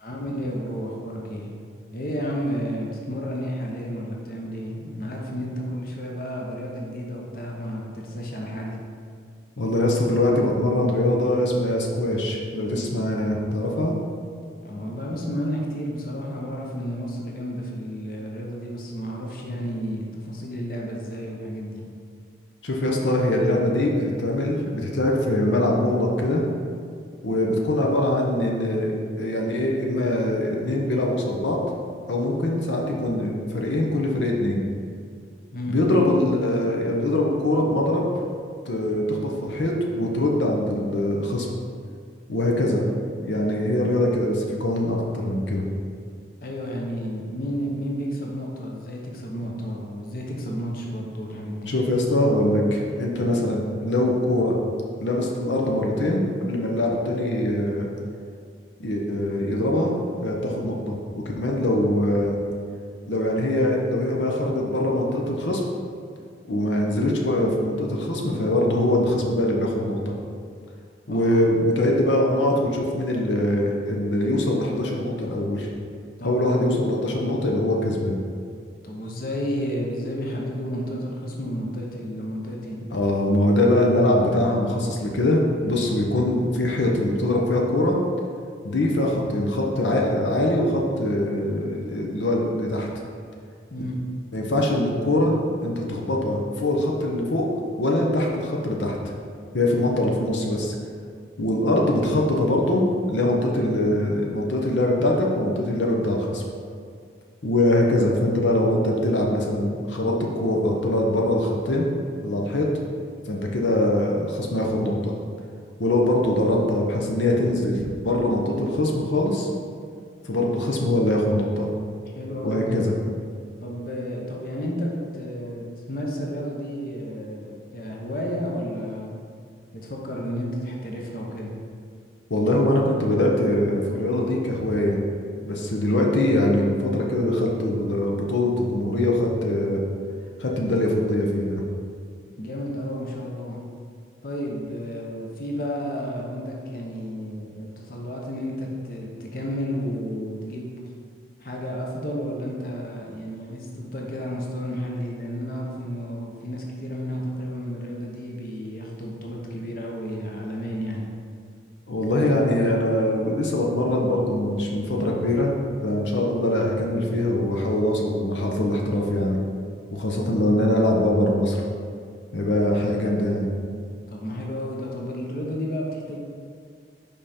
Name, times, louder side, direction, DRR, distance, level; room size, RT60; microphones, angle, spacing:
voice 1, 0.0-1.5 1.9-8.8 14.6-21.8 35.5-35.8 46.4-51.7 71.1-71.4 76.2-76.4 78.8-82.8 93.7-94.0 122.2-122.8 123.6-129.2 129.7-131.5 142.4-143.6 144.2-150.8 151.4-161.0 174.1-176.2, equal, 50° left, -1 dB, 0.8 m, -31 dB
voice 2, 9.6-13.9 22.6-26.4 27.2-31.6 32.1-34.6 35.7-38.0 38.7-41.5 42.3-42.8 43.2-45.6 51.7-54.6 55.0-57.9 58.8-59.9 60.2-62.4 63.1-65.6 66.5-70.1 71.1-75.7 76.2-78.2 82.9-88.0 88.6-92.9 94.3-97.5 97.8-99.0 99.5-100.7 101.4-106.4 107.4-111.9 112.2-112.7 113.3-115.1 115.8-119.5 120.2-121.7 122.4-122.9 132.3-135.0 135.4-139.8 140.4-141.6 161.9-165.5 165.8-169.4 169.9-171.6 172.3-173.5, left 1 dB, 85° left, -1 dB, 0.8 m, -23 dB
5.4 x 5.1 x 4.3 m, 2.1 s
head